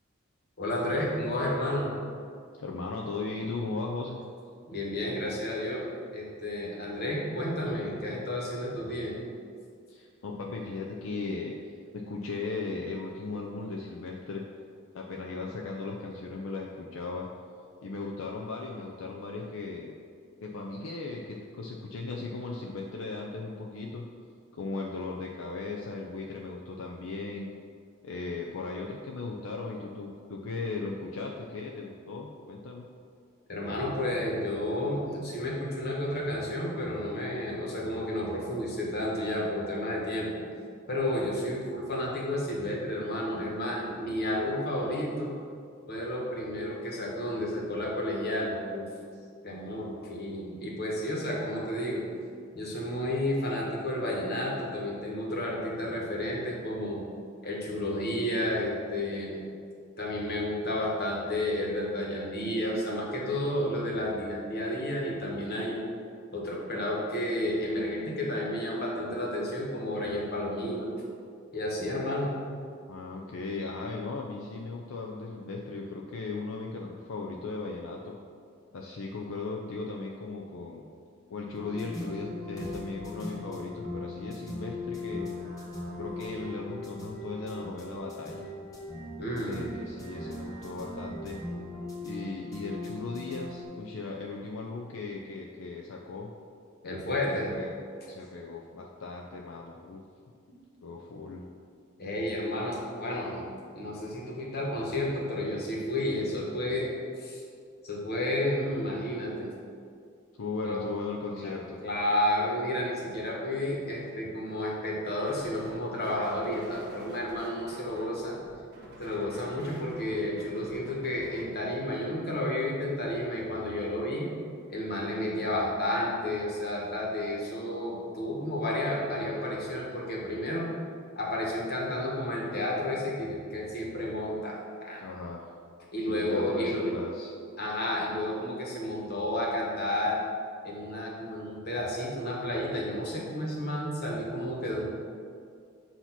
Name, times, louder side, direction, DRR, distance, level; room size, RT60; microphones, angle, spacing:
voice 1, 0.6-1.9 4.7-5.9 6.1-9.2 33.5-40.3 40.9-45.3 45.9-48.9 49.4-52.0 52.5-57.0 57.4-59.4 60.0-65.8 66.3-70.9 71.5-72.3 89.2-89.6 96.8-97.5 102.0-103.4 103.7-106.9 107.2-107.4 107.8-109.5 110.6-110.8 111.4-111.5 111.8-118.3 119.0-124.3 124.7-130.7 131.1-135.0 135.9-136.9 137.6-140.2 140.6-144.9, left 1 dB, 50° left, -3 dB, 1.4 m, -31 dB
voice 2, 2.6-4.2 9.9-14.5 14.9-17.3 17.8-19.9 20.4-24.1 24.5-27.5 28.0-32.9 72.9-78.2 78.7-80.8 81.3-85.3 86.0-88.5 89.2-91.4 92.0-96.3 96.8-97.8 98.1-100.0 100.8-101.4 110.4-111.8 135.0-135.5 136.1-137.4, left 3 dB, 75° left, -1 dB, 0.5 m, -37 dB
sound 1, 81.5-93.6, left 2 dB, 20° left, 1.1 m, -39 dB
sound 2, 115.3-115.8 116.0-121.4, right 1 dB, 55° right, 1.4 m, -50 dB
8.1 x 2.9 x 5.8 m, 2.3 s
head